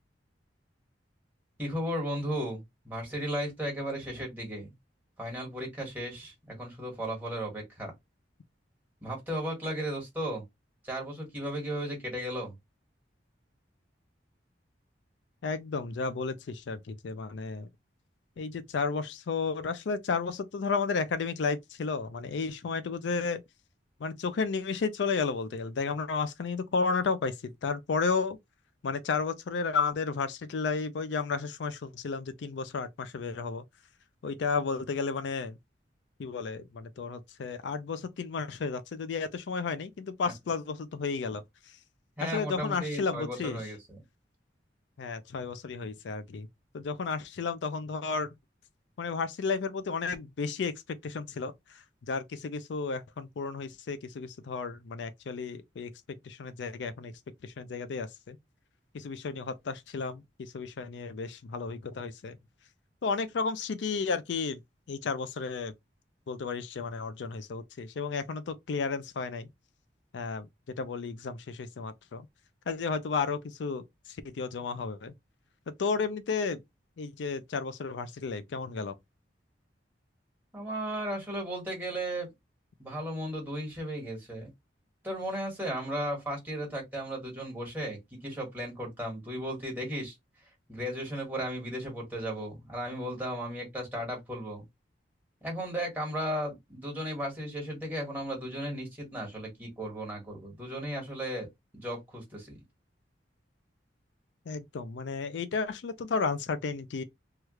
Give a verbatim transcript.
কি খবর বন্ধু? ভার্সিটি লাইফ তো একেবারে শেষের দিকে। ফাইনাল পরীক্ষা শেষ, এখন শুধু ফলাফলের অপেক্ষা। ভাবতে অবাক লাগে রে দোস্ত, চার বছর কিভাবে কিভাবে যে কেটে গেল। একদম যা বলেছিস আর কি, যে মানে এই যে চার বছর, আসলে চার বছর তো ধরো আমাদের একাডেমিক লাইফ ছিল। মানে এই সময়টুকু যে মানে চোখের নিমেষেই চলে গেল বলতে গেলে। দেখ, আমরা মাঝখানে কিন্তু করোনাটাও পাইছি, তারপরেও মানে চার বছরের আমাদের ভার্সিটি লাইফ, ওই যে আমরা আসার সময় শুনছিলাম যে তিন বছর আট মাসে বের হবো, ওইটা বলতে গেলে মানে কি বলে, মানে তোর হচ্ছে আট বছর তিন মাস হয়ে যাচ্ছে, যদি এত সময় হয়নি কিন্তু পাঁচ প্লাস বছর তো হয়েই গেল। হ্যাঁ, আসলে যখন মোটামুটি আসছিলাম ছয় বছর বুঝছিস, হয়ে গেছে। হ্যাঁ ছয় বছরই হয়েছে আর কি। তো যখন আসছিলাম তখন ধর মানে ভার্সিটি লাইফের প্রতি অনেক বেশি এক্সপেকটেশন ছিল, যার কিছু কিছু এখন পূরণ হয়েছে, কিছু কিছু ধর মানে অ্যাকচুয়ালি ওই এক্সপেকটেশনের জায়গায় এখন এক্সপেকটেশনের জায়গাতেই আসছে। কিছু বিষয় নিয়ে হতাশ ছিলাম, কিছু বিষয় নিয়ে বেশ ভালো অভিজ্ঞতা হয়েছে। তো অনেক রকম স্মৃতি আর কি এই চার বছরে বলতে পারিস যে মানে অর্জন হয়েছে বুঝছিস, এবং এখনো তো ক্লিয়ারেন্স হয় নাই। আহ, যেটা বললি এক্সাম শেষ হয়েছে মাত্র, কাজে হয়তো বা আরো কিছু স্মৃতিও জমা হবে। তা তোর এমনিতে এই যে চার বছরের ভার্সিটি লাইফ কেমন গেল? আমার আসলে বলতে গেলে ভালো মন্দ দুই হিসেবেই গেছে। তোর মনে আছে আমরা ফার্স্ট ইয়ারে থাকতে আমরা দুজন বসে কি কি সব প্ল্যান করতাম? তুই বলতি দেখিস গ্রাজুয়েশনের পরে আমি বিদেশে পড়তে যাব, আর আমি বলতাম আমি একটা স্টার্ট আপ খুলবো। এখন দেখ আমরা দুজনেই ভার্সিটি শেষের দিকে, এখন আমরা দুজনেই নিশ্চিত না আসলে কি করব না করব, দুজনেই আসলে জব খুঁজতেছি। একদম মানে এইটা আসলে তো ধর আনসার্টেনিটি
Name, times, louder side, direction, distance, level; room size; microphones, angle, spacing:
voice 1, 1.6-4.7 5.2-7.9 9.0-10.4 10.8-12.5 42.2-44.0 80.5-82.3 82.8-84.5 85.0-90.1 90.7-94.6 95.4-101.5 101.7-102.6, equal, 10° right, 1.6 m, -35 dB
voice 2, 15.4-17.7 18.4-23.4 24.0-28.4 28.8-33.6 34.2-35.6 36.2-41.4 42.2-43.6 45.0-46.5 46.7-48.3 49.0-50.7 51.0-55.9 56.2-57.1 57.4-58.4 58.9-62.4 63.0-64.6 64.9-65.7 66.3-69.5 70.1-70.5 70.8-72.3 72.7-75.1 75.8-76.6 77.0-78.9 104.5-107.0, left 4 dB, 70° left, 0.4 m, -33 dB
3.1 x 2.4 x 3.1 m
head